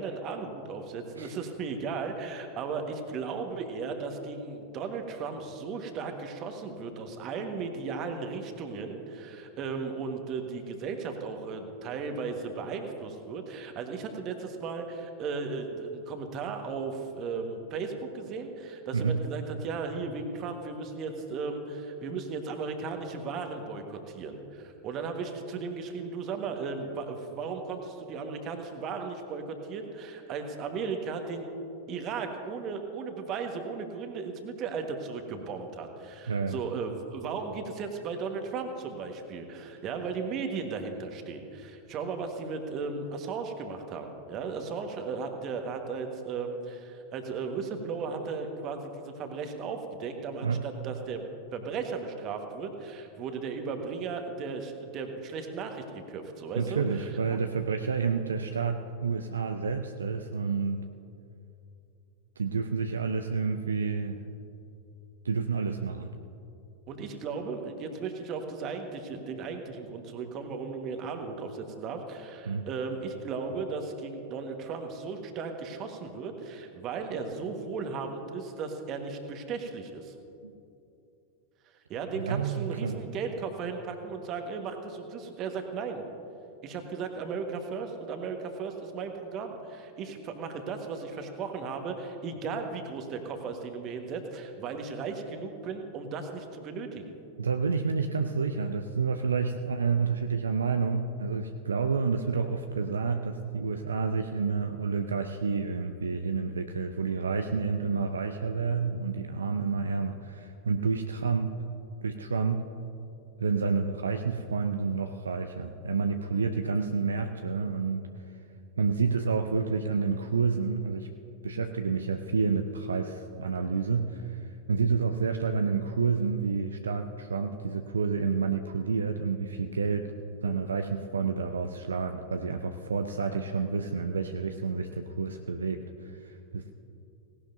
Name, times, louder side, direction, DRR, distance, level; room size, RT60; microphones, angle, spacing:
voice 1, 0.0-31.5 31.9-51.2 51.5-57.1 66.9-80.1 81.9-86.0 86.6-97.1, right 5 dB, 35° right, 5 dB, 1.5 m, -36 dB
voice 2, 18.9-19.3 36.3-36.6 50.4-50.6 56.6-60.8 62.4-64.2 65.2-66.1 72.5-72.6 80.4-80.5 82.2-83.0 97.4-111.6 112.0-112.7 113.4-118.0 118.8-121.1 121.4-130.1 130.4-136.7, right 5 dB, 70° right, 6 dB, 0.5 m, -29 dB
18.0 x 17.0 x 2.7 m, 2.7 s
figure-of-eight pair, 90°, 0 cm